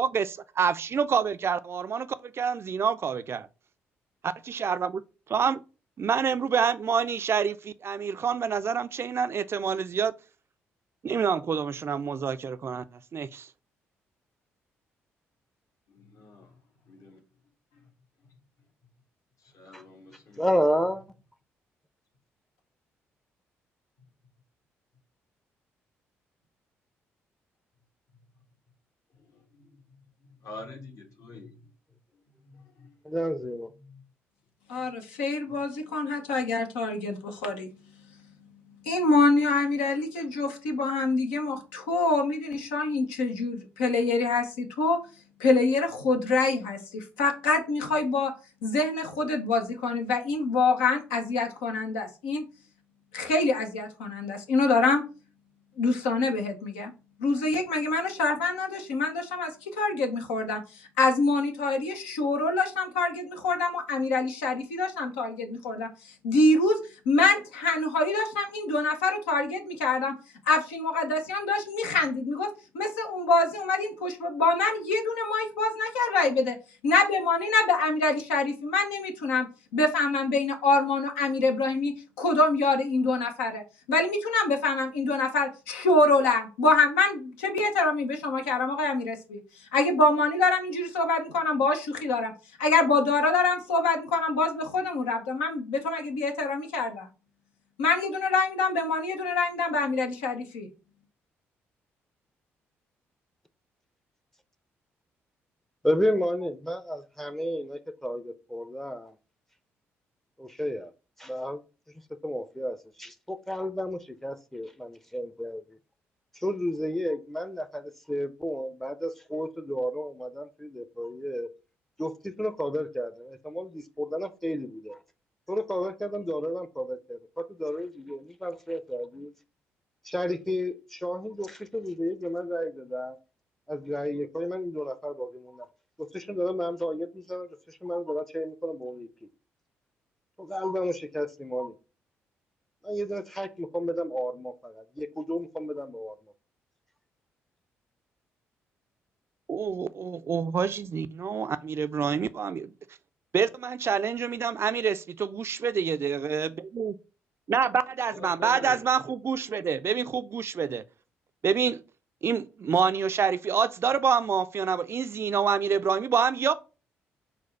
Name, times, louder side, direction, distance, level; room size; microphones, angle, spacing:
voice 1, 0.0-3.5 4.2-5.0 5.3-5.6 6.0-10.1 11.0-12.8 13.1-13.5 149.5-152.7 153.3-156.9 157.5-160.8 161.4-161.8 162.2-166.5, right 6 dB, 40° right, 0.4 m, -27 dB
voice 2, 15.9-16.6 16.9-17.2 17.7-17.9 19.4-20.5 29.2-31.7 32.4-32.9 33.8-34.0 35.5-35.6 157.6-157.7 158.1-158.8, left 3 dB, 55° left, 1.3 m, -46 dB
voice 3, 20.4-21.0 33.0-33.7 105.8-109.2 110.4-110.9 111.2-111.6 112.2-115.6 116.3-121.5 122.0-125.0 125.5-129.3 130.0-133.2 133.7-135.7 136.0-139.1 140.4-141.7 142.8-146.1, equal, 5° left, 0.5 m, -32 dB
voice 4, 34.7-37.7 38.9-45.0 45.4-48.3 48.6-52.4 53.1-55.0 55.8-56.9 57.2-60.6 61.0-65.9 66.2-66.8 67.1-70.1 70.5-72.5 72.7-76.6 76.8-83.6 83.9-89.4 89.7-92.3 92.6-97.1 97.8-100.7, left 3 dB, 80° left, 0.7 m, -25 dB
4.1 x 2.3 x 4.3 m
hypercardioid pair, 45°, 6 cm